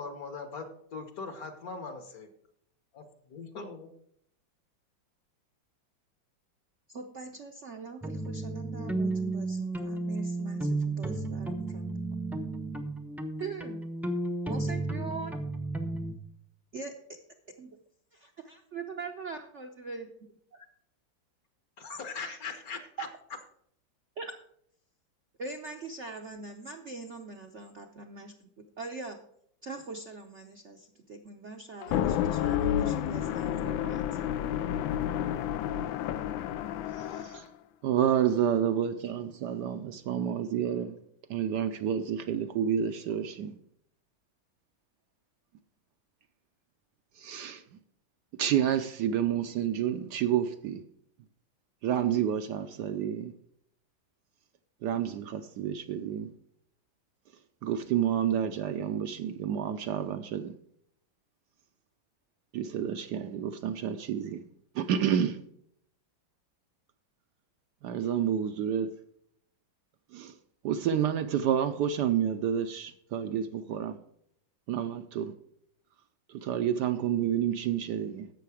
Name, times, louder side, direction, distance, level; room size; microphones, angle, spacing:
voice 1, 0.0-2.3 2.9-3.9 21.8-23.1, left 4 dB, 55° left, 1.4 m, -40 dB
voice 2, 6.9-12.2 13.4-13.8 14.5-15.4 16.7-16.9 17.6-17.8 18.1-20.1 20.5-20.7 24.2-24.3 25.4-28.5 28.8-29.2 29.6-34.2, right 3 dB, 55° right, 0.8 m, -42 dB
sound 1, 8.0-16.1, right 2 dB, ahead, 0.5 m, -33 dB
sound 2, 31.8-37.4, left 10 dB, 80° left, 1.4 m, -30 dB
voice 3, 37.0-37.4 37.8-40.9 41.3-43.5 47.2-47.6 48.4-50.8 51.8-53.3 54.8-56.3 57.6-60.5 62.5-64.4 64.7-65.4 67.8-68.9 70.1-70.3 70.6-74.0 74.7-75.3 76.3-78.3, right 9 dB, 70° right, 1.1 m, -29 dB
11.5 x 7.9 x 4.8 m
omnidirectional pair, 2.1 m